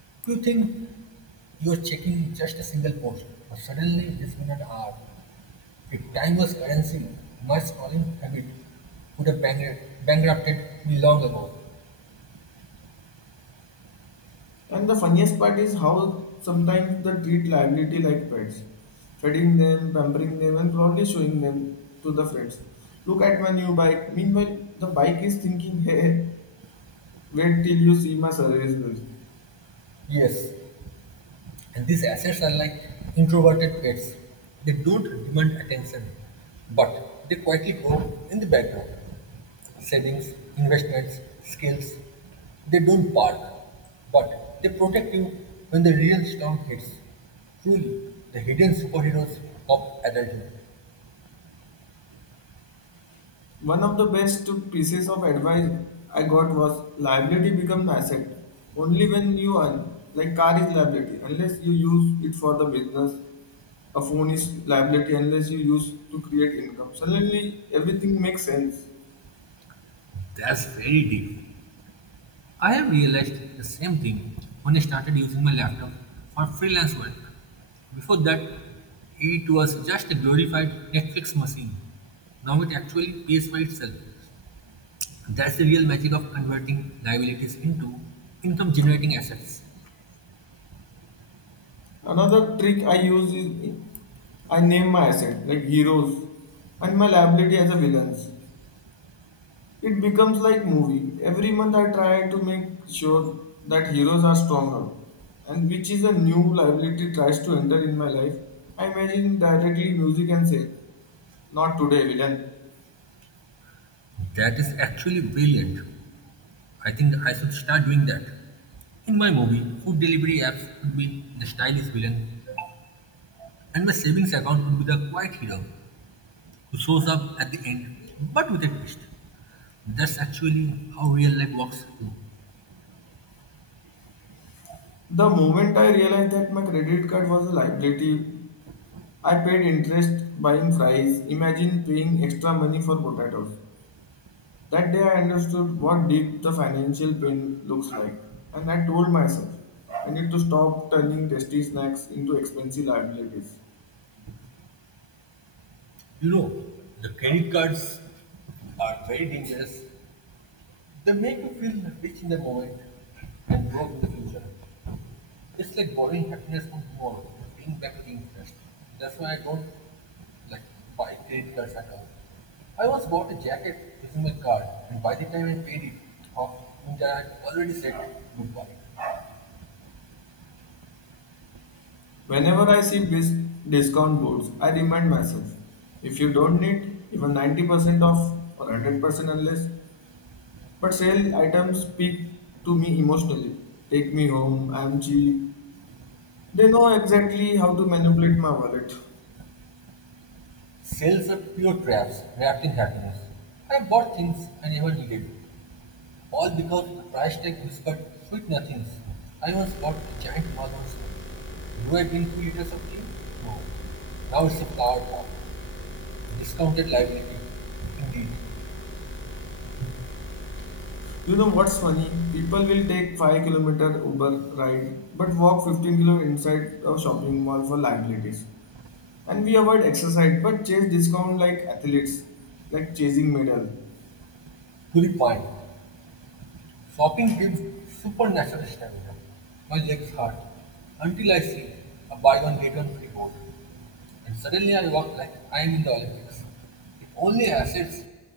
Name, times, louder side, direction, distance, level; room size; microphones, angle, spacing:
voice 1, 0.3-0.7 1.6-3.1 3.6-4.9 5.9-7.1 7.4-8.4 9.2-9.7 10.0-11.5 30.1-30.4 31.7-32.7 33.2-34.0 34.6-36.1 36.7-36.9 37.3-38.8 39.9-40.2 40.6-41.0 41.5-41.9 42.7-43.4 44.1-44.3 44.6-45.3 45.7-46.8 47.6-47.9 48.3-49.3 49.7-50.4 70.4-71.2 72.6-73.3 73.6-74.2 74.6-75.9 76.4-77.1 77.9-78.4 79.2-81.7 82.4-83.9 85.3-88.0 88.4-89.2 96.9-97.0 114.4-115.7 116.8-118.2 119.1-120.6 120.8-122.2 122.5-122.7 123.7-125.6 126.7-127.8 128.2-128.7 129.9-131.7 132.0-132.1 147.2-147.3 147.9-148.0 149.9-150.1 156.2-156.5 157.2-157.9 158.8-159.7 161.1-162.7 163.5-164.3 164.9-165.0 165.6-167.2 167.7-168.2 169.0-169.6 170.5-170.6 171.0-172.0 172.8-173.7 174.1-174.6 174.9-175.9 176.4-176.5 176.9-178.1 178.3-178.6 179.0-179.2 200.9-202.1 202.4-203.1 203.7-204.3 204.6-205.2 206.3-206.9 207.1-208.0 208.3-208.8 209.4-210.9 211.8-213.1 213.4-213.6 214.3-215.2 216.3-217.4 218.0-218.3 219.8-219.9 234.9-235.4 237.0-237.6 238.0-239.0 239.7-240.3 241.0-241.7 242.1-243.3 244.3-246.1 247.2-247.9, right 4 dB, 70° right, 1.5 m, -24 dB
voice 2, 14.7-18.7 19.2-22.6 23.1-26.4 27.3-29.0 53.6-58.5 58.8-63.2 63.9-68.8 92.0-93.9 94.5-96.4 96.8-98.4 99.8-105.0 105.5-108.4 108.8-110.8 111.5-112.5 135.1-138.5 139.2-143.6 144.7-148.2 148.5-149.6 150.0-153.5 182.3-185.6 186.0-189.8 190.8-192.4 192.7-193.6 193.9-195.6 196.5-199.0 221.3-228.4 229.3-232.2 232.7-233.8, left 5 dB, 50° left, 0.9 m, -21 dB
sound 1, 209.5-222.9, left 1 dB, 25° left, 5.1 m, -37 dB
24.0 x 19.5 x 9.8 m
wide cardioid pair, 40°, 45 cm